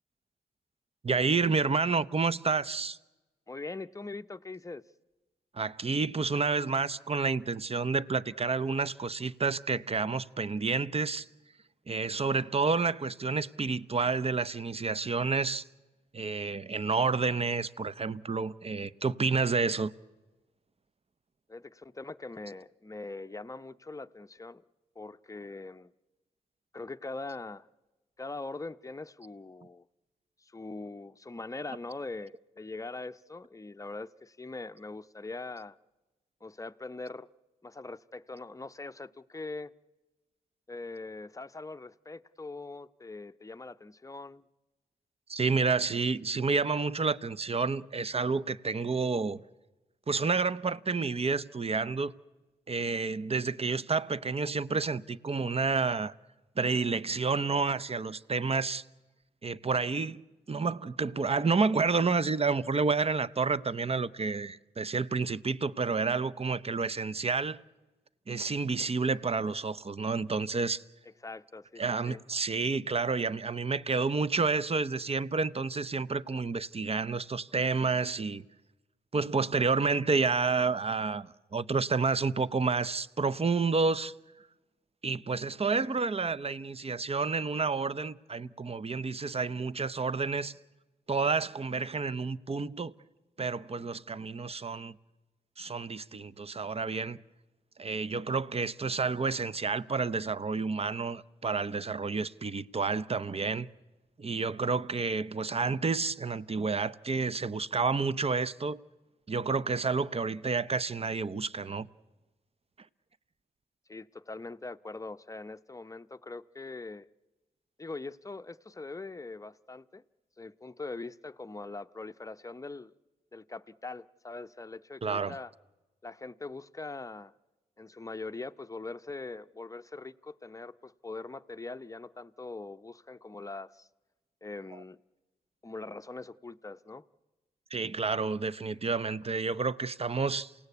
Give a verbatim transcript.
Yair, mi hermano, ¿cómo estás? Muy bien, ¿y tú, mi Vito, qué dices? Aquí, pues una vez más, con la intención de platicar algunas cositas que quedamos pendientes, eh, sobre todo en la cuestión espiritual de las iniciaciones eh, en órdenes, por ejemplo. Eh, ¿qué opinas de eso? Fíjate que es un tema que me, me llama mucho la atención porque creo que cada, cada orden tiene su, su, su manera, ¿no? De, de llegar a esto y la verdad es que sí, me, me gustaría, me gustaría aprender más al respecto. No, no sé, o sea, ¿tú qué eh, sabes algo al respecto? ¿Te, te llama la atención? Sí, mira, sí, sí me llama mucho la atención. Es algo que tengo, pues una gran parte de mi vida estudiando. Eh, desde que yo estaba pequeño siempre sentí como una predilección, ¿no? Hacia los temas. Eh, por ahí, no me, acu- que por- ah, no me acuerdo, ¿no? Así, a lo mejor le voy a dar en la torre también a lo que decía el Principito, pero era algo como de que lo esencial es invisible para los ojos, ¿no? Entonces... Exacto, sí, sí, A mí- sí. sí, claro, y a mí, a mí me quedó mucho eso desde siempre, entonces siempre como investigando estos temas y pues posteriormente ya a otros temas un poco más profundos. Y pues esto es, bro, la, la iniciación en una orden. Hay, como bien dices, hay muchas órdenes, todas convergen en un punto, pero pues los caminos son, son distintos. Ahora bien, eh, yo creo que esto es algo esencial para el desarrollo humano, para el desarrollo espiritual también. Y yo creo que pues antes, en la antigüedad, que se buscaba mucho esto, yo creo que es algo que ahorita ya casi nadie busca, ¿no? Sí, totalmente de acuerdo. O sea, en este momento creo que, digo, y esto, esto se debe bastante, desde mi punto de vista, como a la proliferación del, del capital, ¿sabes? O sea, el hecho de que Claro. ahorita la gente busca, en su mayoría, pues volverse, volverse rico, tener pues poder material y ya no tanto buscan como las, em, como las razones ocultas, ¿no? Sí, claro, definitivamente. Yo creo que estamos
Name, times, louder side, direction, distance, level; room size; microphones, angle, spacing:
voice 1, 1.0-3.0 5.5-11.3 11.9-15.7 16.1-19.9 45.3-49.4 50.1-52.1 52.7-56.2 56.6-58.8 59.4-67.6 68.3-70.8 71.8-78.4 79.1-84.1 85.0-90.6 91.1-92.9 93.4-95.0 95.6-97.2 97.8-103.7 104.2-108.8 109.3-111.9 125.0-125.4 137.7-140.5, right 4 dB, 35° right, 0.7 m, -30 dB
voice 2, 3.5-4.8 21.5-24.6 25.0-25.9 26.7-27.7 28.2-29.8 30.4-35.8 36.4-37.3 37.6-39.7 40.7-44.4 71.2-72.2 113.9-117.1 117.8-120.0 120.4-122.9 123.3-125.5 126.0-127.3 127.8-133.9 134.4-135.0 135.6-137.0, left 3 dB, 20° left, 0.7 m, -42 dB
28.0 x 17.5 x 8.3 m
supercardioid pair, 40°, 17 cm